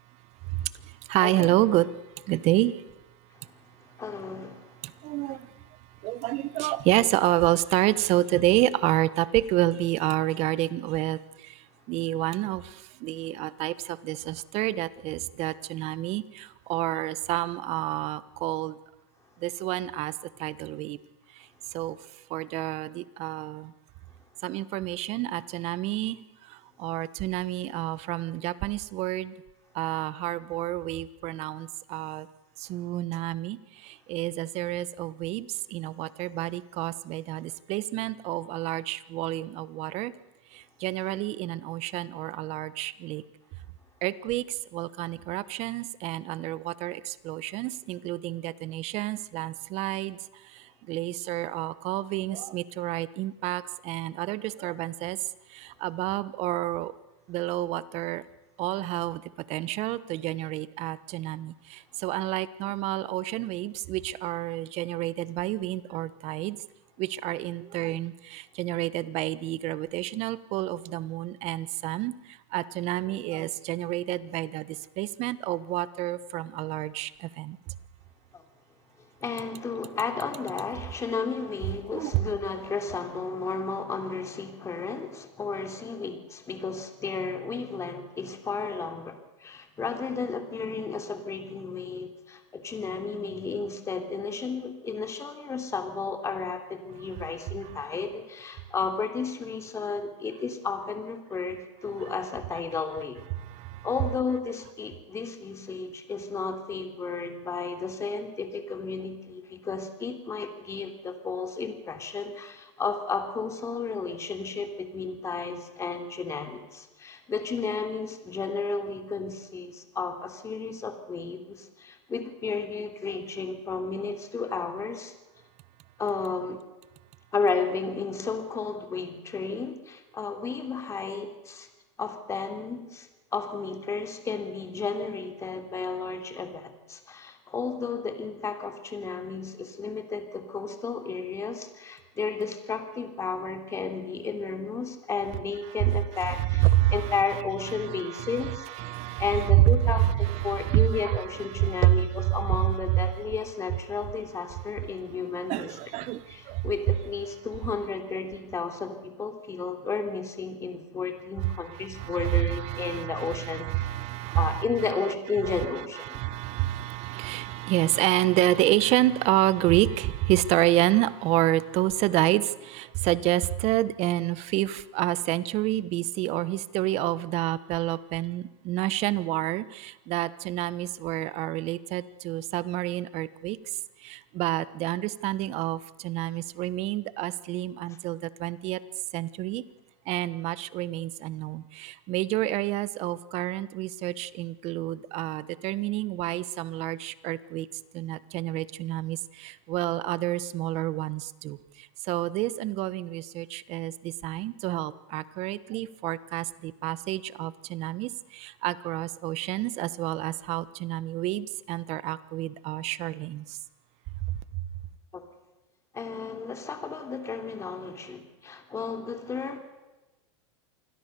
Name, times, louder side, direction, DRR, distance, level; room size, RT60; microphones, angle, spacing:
voice 1, 0.4-1.9 2.3-2.8 4.8-18.8 19.4-20.1 20.4-21.0 21.3-22.0 22.3-23.7 24.4-29.3 29.7-32.3 32.6-40.1 40.5-43.2 44.0-55.2 55.5-56.9 57.3-58.2 58.6-66.6 67.0-77.6 81.9-82.2 97.6-97.8 103.4-103.9 145.8-147.2 147.7-149.6 149.9-152.6 152.9-153.0 155.5-156.7 161.4-164.9 165.4-188.8 189.1-189.6 190.1-197.7 197.9-213.6 214.3-214.4, right 16 dB, 45° right, 16 dB, 1.1 m, -29 dB
voice 2, 1.2-1.6 4.0-4.7 78.3-78.4 79.2-103.1 103.8-125.1 126.0-126.6 127.3-131.7 132.0-148.9 149.2-150.0 150.4-155.8 156.3-164.0 164.3-166.2 215.1-215.2 215.9-219.6, left 4 dB, 20° left, 5 dB, 3.3 m, -33 dB
27.5 x 21.0 x 6.9 m, 1.1 s
supercardioid pair, 130°, 16 cm